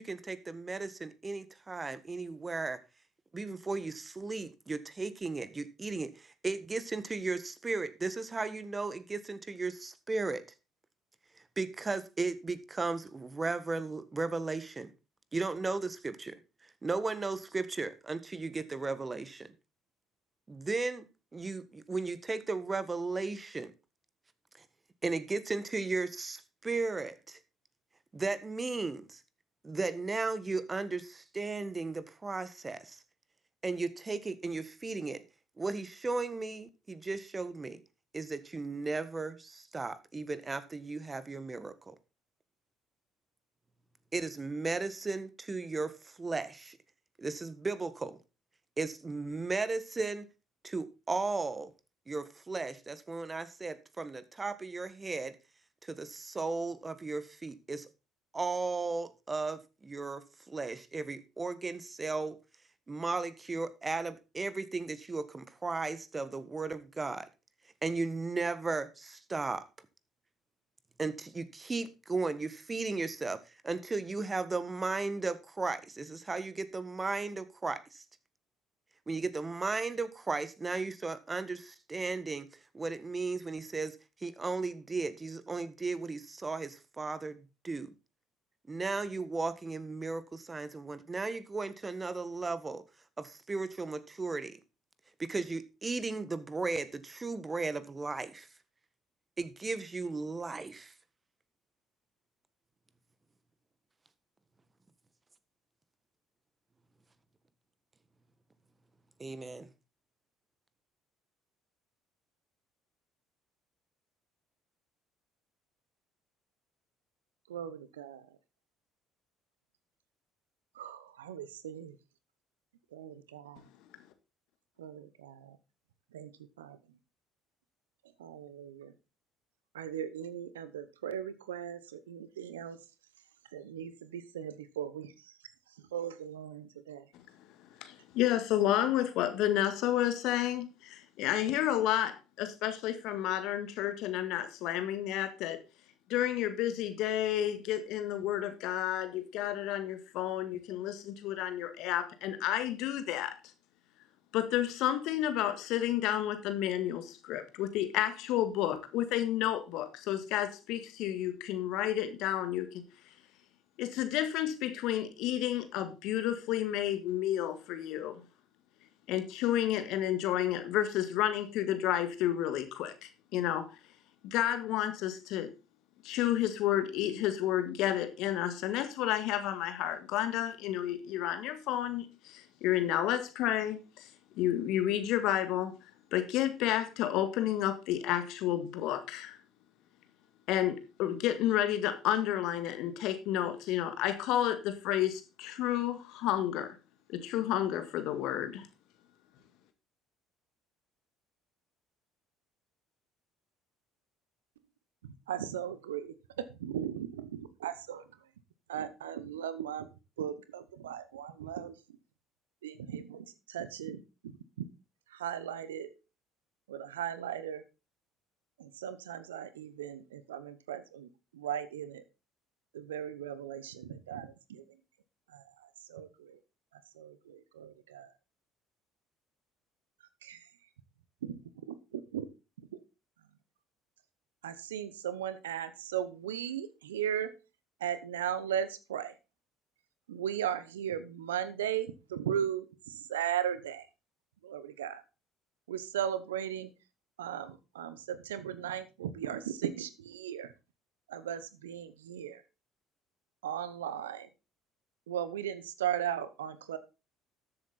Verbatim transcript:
can take the medicine anytime, anywhere. Even before you sleep, you're taking it, you're eating it. It gets into your spirit. This is how you know it gets into your spirit, because it becomes revel- revelation. You don't know the scripture. No one knows scripture until you get the revelation. Then you, when you take the revelation and it gets into your spirit, that means that now you're understanding the process and you're taking and you're feeding it. What he's showing me, he just showed me, is that you never stop even after you have your miracle. It is medicine to your flesh. This is biblical. It's medicine to all your flesh. That's when I said from the top of your head to the sole of your feet. It's all of your flesh, every organ, cell, molecule, atom, everything that you are comprised of, the Word of God. And you never stop until you keep going. You're feeding yourself until you have the mind of Christ. This is how you get the mind of Christ. When you get the mind of Christ, now you start understanding what it means when he says he only did. Jesus only did what he saw his Father do. Now you're walking in miracle signs and wonders. Now you're going to another level of spiritual maturity because you're eating the bread, the true bread of life. It gives you life. Amen. Glory to God. I receive. Glory to God. Glory to God. Thank you, Father. Hallelujah. Are there any other prayer requests or anything else that needs to be said before we close the line today? Yes, along with what Vanessa was saying, yeah, I hear a lot, especially from modern church, and I'm not slamming that, that during your busy day, get in the Word of God. You've got it on your phone. You can listen to it on your app, and I do that. But there's something about sitting down with the manual script, with the actual book, with a notebook. So as God speaks to you, you can write it down. You can. It's the difference between eating a beautifully made meal for you and chewing it and enjoying it versus running through the drive-through really quick. You know, God wants us to chew his word, eat his word, get it in us. And that's what I have on my heart. Glenda, you know, you're on your phone, you're in Now Let's Pray, you, you read your Bible, but get back to opening up the actual book and getting ready to underline it and take notes. You know, I call it the phrase true hunger, the true hunger for the word. I so agree. I so agree. I, I love my book of the Bible. I love being able to touch it, highlight it with a highlighter, and sometimes I even, if I'm impressed, write in it the very revelation that God is giving me. I, I so agree. I so agree. Glory to God. I seen someone ask, so we here at Now Let's Pray, we are here Monday through Saturday. Glory to God. We're celebrating um, um, September ninth will be our sixth year of us being here online. Well, we didn't start out on Club.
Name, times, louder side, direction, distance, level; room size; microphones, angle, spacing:
voice 1, 0.0-2.8 3.3-10.4 11.6-14.9 15.3-16.3 16.8-19.5 20.5-21.1 21.3-23.7 25.0-27.4 28.1-29.2 29.6-33.0 33.6-35.2 35.6-37.8 38.1-41.9 44.1-46.8 47.2-48.2 48.8-50.3 50.6-51.7 52.1-55.3 55.8-57.9 58.3-62.4 62.9-67.3 67.8-69.7 71.0-78.0 79.1-82.5 82.7-87.9 88.7-92.8 93.2-94.6 95.2-98.5 99.4-100.9 109.2-109.7, right 3 dB, 25° right, 1.6 m, -35 dB
voice 2, 117.5-118.3 120.7-121.9 122.9-123.6 124.8-125.6 126.1-126.3 126.6-126.8 128.2-128.9 129.7-132.8 133.5-135.4 135.9-137.1 205.0-208.0 208.7-209.9 210.2-211.7 212.6-214.0 214.6-214.7 215.1-215.9 216.7-217.6 218.6-222.0 222.7-224.6 225.3-226.4 226.9-228.1 230.2-230.5 231.2-232.3 232.6-232.7 234.4-237.3 237.8-239.1 240.1-243.9 244.4-245.0 245.7-246.7 247.2-250.5 251.1-252.4 253.4-254.3 255.1-256.8, right 10 dB, 85° right, 0.9 m, -37 dB
voice 3, 137.8-145.6 146.1-153.4 154.3-162.7 163.8-168.2 169.1-173.8 174.2-175.5 176.0-184.1 184.4-185.7 186.1-189.4 190.5-196.7 197.1-198.7, left 12 dB, 65° left, 1.8 m, -31 dB
13.5 x 7.8 x 4.2 m
hypercardioid pair, 60°, 0 cm